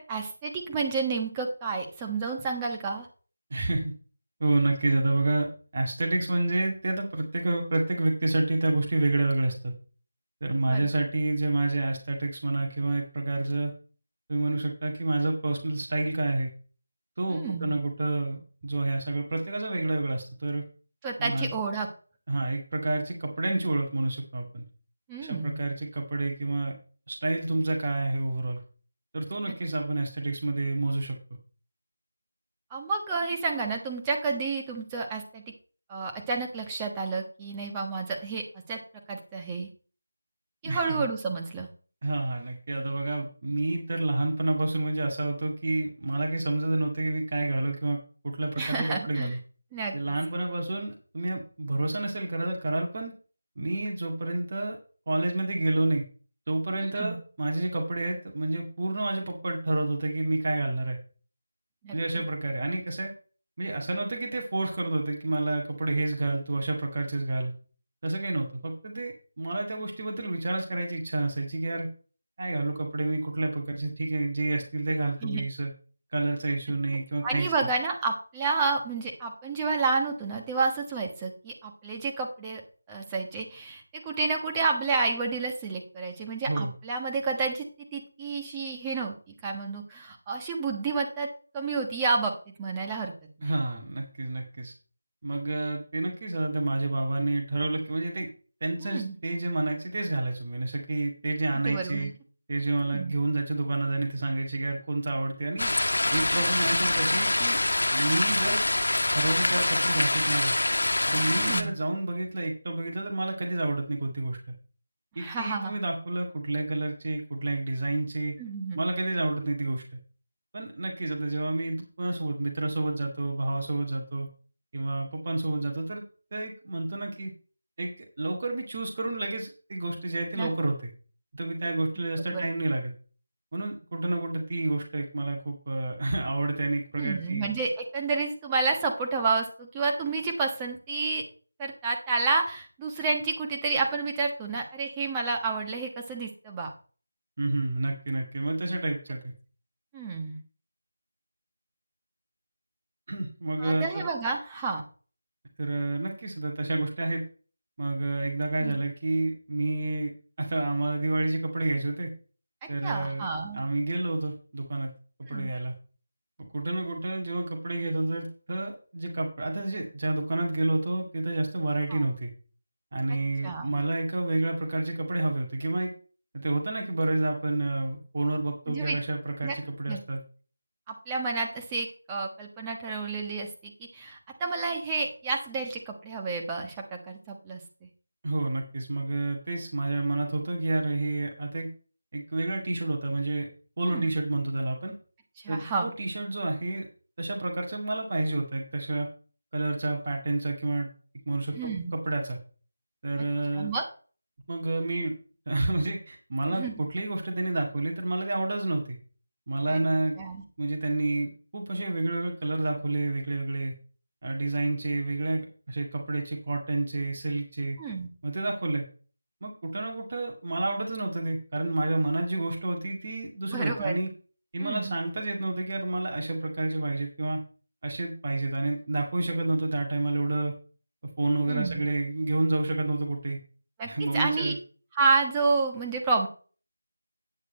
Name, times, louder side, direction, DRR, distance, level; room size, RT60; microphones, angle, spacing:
voice 1, 0.0-3.1 10.6-10.9 17.3-17.8 21.0-21.9 25.1-25.6 29.5-29.6 32.7-35.4 35.9-38.8 39.1-39.7 40.6-41.7 48.6-49.3 49.7-50.2 56.8-57.2 61.8-62.2 75.2-75.4 77.2-82.6 82.9-87.7 87.9-91.3 91.5-92.3 92.6-93.1 93.4-93.5 98.8-99.1 101.6-102.1 102.8-103.1 111.4-111.7 115.2-115.7 118.4-118.8 130.4-130.5 132.3-132.4 137.0-141.2 141.6-146.7 149.9-150.4 153.6-154.8 158.6-158.8 162.8-163.6 165.3-165.5 171.9-172.0 173.4-173.7 178.7-179.0 179.4-179.6 179.9-180.0 180.9-187.9 193.9-194.2 195.4-195.9 201.5-201.9 203.5-203.8 206.5-206.8 209.7-209.8 210.2-210.4 217.8-218.1 223.5-223.9 224.6-224.9 231.5-231.8 233.8-234.5 234.9-236.3, right 4 dB, 10° right, 1 dB, 1.2 m, -30 dB
voice 2, 3.5-3.9 4.4-9.7 10.4-13.7 14.3-16.5 17.2-20.6 21.2-21.5 22.3-24.6 25.2-26.7 27.1-28.6 29.1-31.2 40.6-41.1 42.0-48.0 48.2-49.4 49.9-53.1 53.6-54.8 55.1-56.0 56.5-61.0 61.9-63.1 63.6-67.5 68.0-71.9 72.4-75.7 76.1-77.5 86.5-86.7 93.4-94.7 95.2-98.3 98.6-102.1 102.5-105.8 106.1-107.6 107.9-108.6 109.1-110.5 111.1-114.4 115.2-118.3 118.7-119.8 120.5-124.3 124.7-126.0 126.3-127.3 127.8-130.9 131.3-132.9 133.5-137.5 147.4-149.3 153.1-154.0 155.6-157.2 157.8-162.1 162.7-163.2 163.5-164.9 165.3-165.7 166.4-172.3 172.9-175.9 176.3-180.2 188.2-191.7 192.1-193.5 193.8-195.0 195.5-196.9 197.2-199.1 199.5-200.9 201.3-202.4 203.0-203.7 204.5-205.1 205.5-209.0 209.5-210.2 210.6-213.7 214.2-217.8 218.2-218.8 219.4-224.1 224.5-227.4 227.8-230.5 231.2-233.4 233.8-234.6, right 2 dB, 35° right, 0 dB, 2.0 m, -29 dB
sound 1, 105.6-111.6, left 2 dB, 80° left, 1.2 m, -25 dB
9.7 x 7.4 x 4.3 m, 0.38 s
figure-of-eight pair, 175°, 0 cm